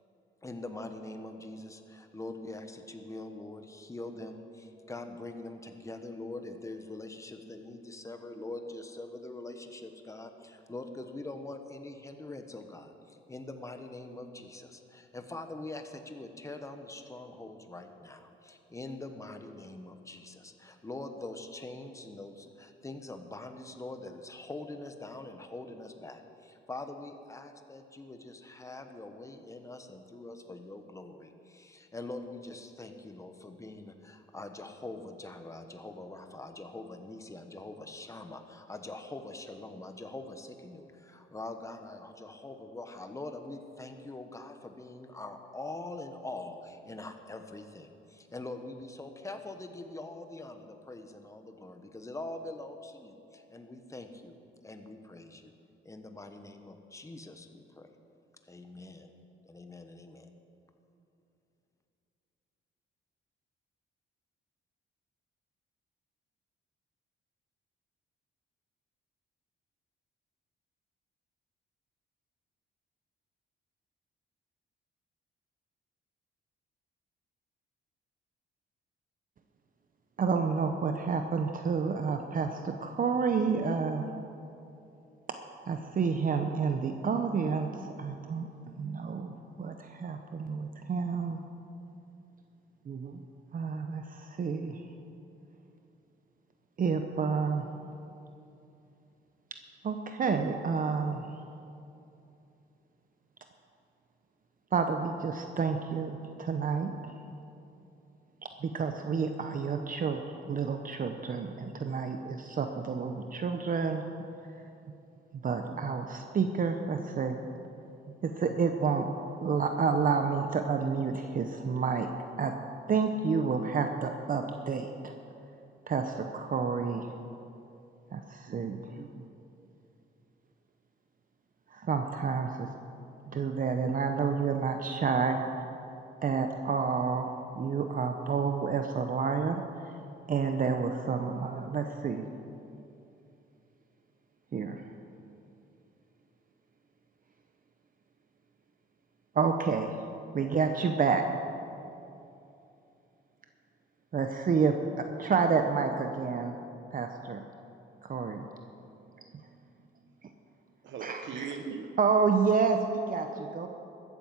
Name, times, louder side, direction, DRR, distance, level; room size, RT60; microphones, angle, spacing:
voice 1, 0.4-54.4 54.6-55.5 55.8-57.9 58.4-59.1 59.4-60.3, left 2 dB, 15° left, 6 dB, 1.2 m, -44 dB
voice 2, 80.2-84.1 85.6-91.4 92.9-93.2 93.5-94.9 96.8-97.7 99.8-101.4 104.7-107.1 108.4-114.0 114.5-114.6 115.3-117.4 118.2-119.1 119.4-122.1 122.4-122.5 122.9-125.1 125.9-127.1 128.1-129.3 131.7-132.7 133.3-135.4 136.2-140.0 140.3-142.3 144.5-144.9 149.3-151.2 154.1-156.5 156.9-157.5 158.0-158.5 159.2-159.3 160.2-160.3 161.0-161.5 162.0-163.7, right 5 dB, 45° right, 6 dB, 0.9 m, -30 dB
voice 3, 159.1-159.9 160.8-161.8, right 6 dB, 75° right, 5 dB, 0.9 m, -41 dB
14.0 x 9.3 x 7.3 m, 2.7 s
cardioid pair, 90°, 20 cm